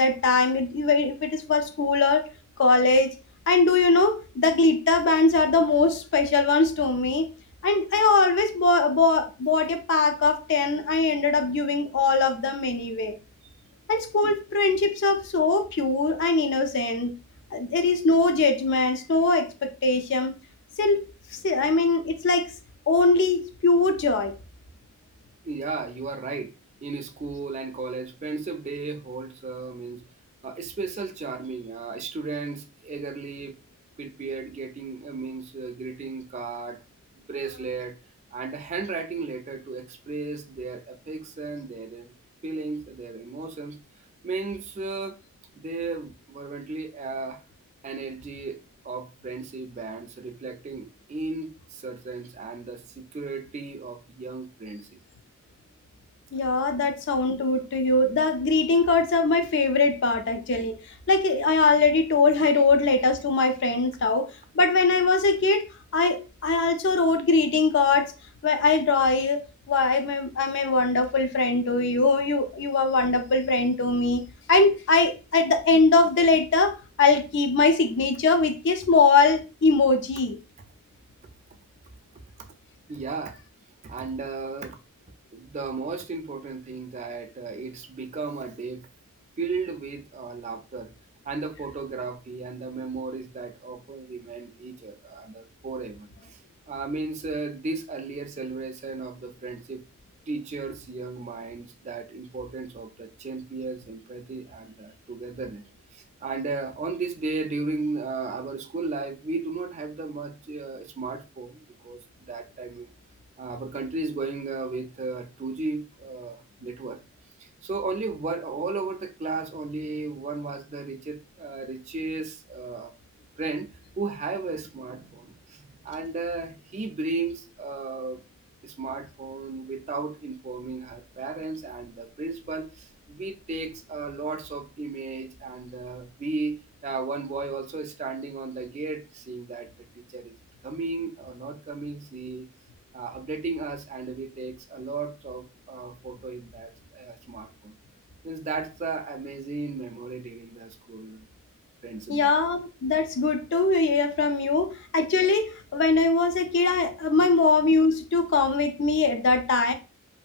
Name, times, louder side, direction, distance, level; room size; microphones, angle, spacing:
voice 1, 0.0-2.3 2.6-3.1 3.5-7.3 7.6-13.2 13.9-17.1 17.5-20.3 20.8-22.5 22.9-24.4 56.3-60.8 61.1-64.3 64.5-65.7 65.9-68.1 68.4-74.2 74.5-80.4 152.1-159.7, left 3 dB, 55° left, 0.4 m, -21 dB
voice 2, 25.4-26.5 26.8-30.1 30.4-33.6 34.0-36.8 37.1-38.0 38.3-42.1 42.4-43.8 44.2-45.2 45.6-47.4 47.8-55.0 82.9-83.4 83.8-84.8 85.3-88.9 89.4-90.9 91.2-96.4 96.7-99.8 100.3-105.6 105.9-112.9 113.4-117.0 117.4-122.9 123.4-123.7 124.0-128.2 128.6-139.7 139.9-140.4 140.6-142.5 142.9-147.7 148.2-151.3 151.8-152.3, right 3 dB, 30° right, 0.4 m, -34 dB
2.8 x 2.6 x 2.4 m
head